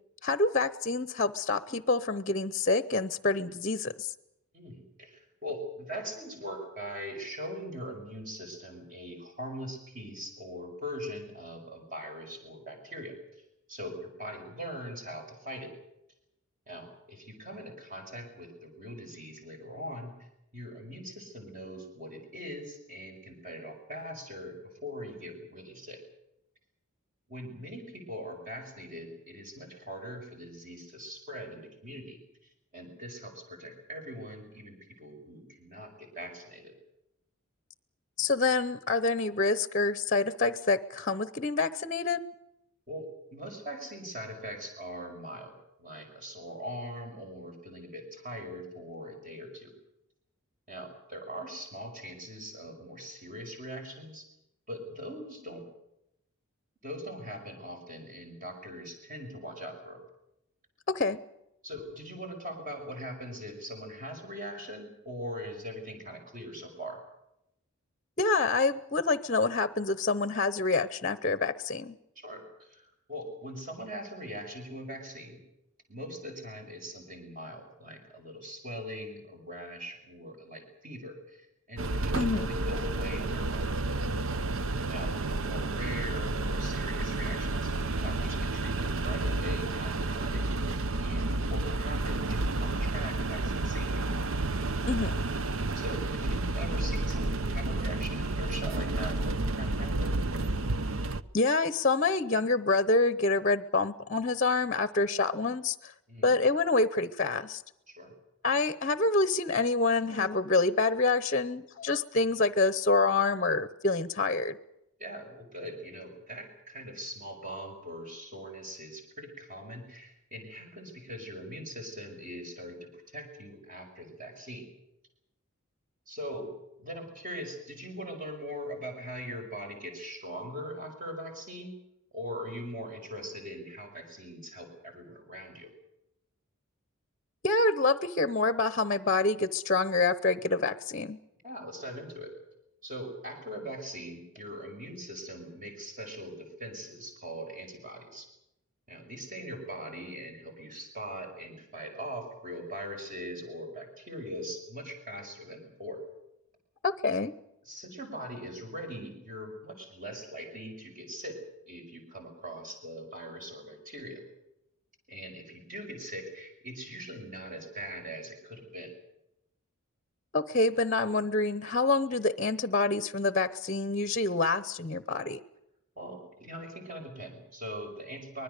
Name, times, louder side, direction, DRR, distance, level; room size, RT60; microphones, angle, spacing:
voice 1, 0.2-4.1 38.2-42.2 60.9-61.2 68.2-72.0 82.1-82.5 94.9-95.1 101.3-105.9 106.2-107.6 108.4-114.6 137.4-141.2 156.8-157.3 170.3-175.4, left 3 dB, 35° left, 15 dB, 0.8 m, -27 dB
voice 2, 4.5-13.2 13.7-15.7 16.7-20.1 20.5-26.0 27.3-32.2 32.7-36.7 42.9-45.5 45.8-49.7 50.7-54.2 54.7-55.7 56.8-60.0 61.6-67.0 72.2-75.4 75.9-83.7 84.9-87.7 88.0-90.5 91.0-94.1 95.7-100.1 106.1-106.3 107.9-108.1 115.0-124.6 126.1-126.5 126.8-131.7 132.1-135.7 141.4-142.3 142.8-148.3 148.9-156.0 157.7-161.4 161.7-164.2 165.1-168.9 176.0-178.4, equal, 35° right, 3 dB, 5.7 m, -41 dB
sound 1, 81.8-101.2, right 2 dB, 70° right, 0.8 m, -31 dB
24.5 x 20.5 x 6.7 m, 0.83 s
head